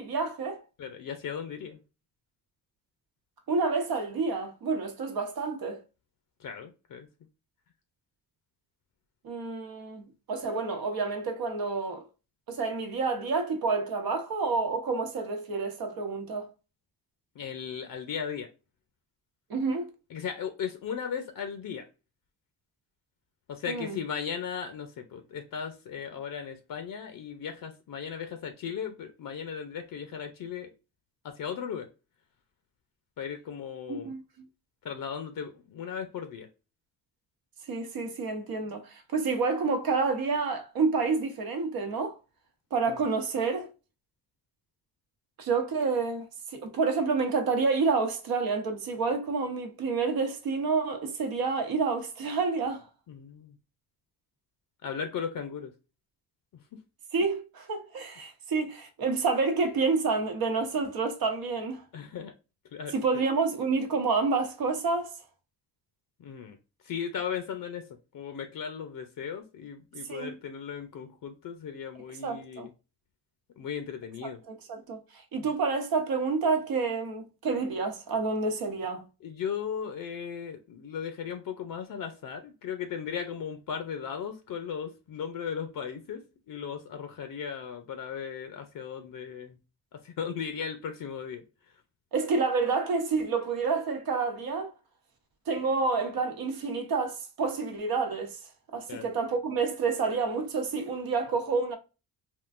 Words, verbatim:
viaje. Claro, ¿y hacia dónde iría? Una vez al día. Bueno, esto es bastante. Claro, claro, sí. Mm, o sea, bueno, obviamente cuando... O sea, en mi día a día, tipo al trabajo, o, o cómo se refiere esta pregunta. El, al día a día. Ujú. O sea, es una vez al día. O sea que si Mm, mañana, no sé, pues, estás eh, ahora en España y viajas, mañana viajas a Chile, pero mañana tendrías que viajar a Chile hacia otro lugar. Para ir como ujú. trasladándote una vez por día. Sí, sí, sí, entiendo. Pues igual como cada día un país diferente, ¿no? Para Mm. conocer. Creo que, sí. Por ejemplo, me encantaría ir a Australia, entonces igual como mi primer destino sería ir a Australia. Mm. Hablar con los canguros. Sí, sí, eh, saber qué piensan de nosotros también. Claro, Si sí. podríamos unir como ambas cosas. Mm. Sí, estaba pensando en eso, como mezclar los deseos y, y poder Sí, tenerlos en conjunto sería muy, exacto, muy entretenido. exacto, exacto. ¿Y tú para esta pregunta qué, qué dirías? ¿A dónde sería? Yo eh, lo dejaría un poco más al azar. Creo que tendría como un par de dados con los nombres de los países y los arrojaría para ver hacia dónde, hacia dónde iría el próximo día. Es que la verdad que si lo pudiera hacer cada día, tengo en plan infinitas posibilidades, así que Claro. tampoco me estresaría mucho si un día cojo una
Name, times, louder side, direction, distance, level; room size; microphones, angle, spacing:
voice 1, 0.0-0.6 3.5-5.8 9.2-12.0 12.5-16.5 19.5-19.9 23.7-24.0 33.9-34.2 37.7-42.1 42.7-43.7 45.4-46.3 46.5-52.8 57.1-61.8 62.9-65.1 70.1-70.4 72.2-72.7 74.5-75.0 75.3-79.0 92.1-94.7 95.5-98.4 98.7-101.8, right 4 dB, 70° right, 0.9 m, -29 dB
voice 2, 0.8-1.8 6.4-7.1 17.4-18.5 20.1-21.9 23.5-30.7 31.2-31.9 33.2-34.1 34.8-36.5 42.9-43.0 53.1-53.6 54.8-55.7 61.9-62.3 62.7-63.2 66.2-66.6 66.8-67.9 68.1-72.7 73.6-74.4 79.2-86.2 86.5-89.6 89.9-91.4 98.9-99.1, left 7 dB, 60° left, 0.6 m, -37 dB
3.6 x 2.5 x 2.4 m
cardioid pair, 120°, 38 cm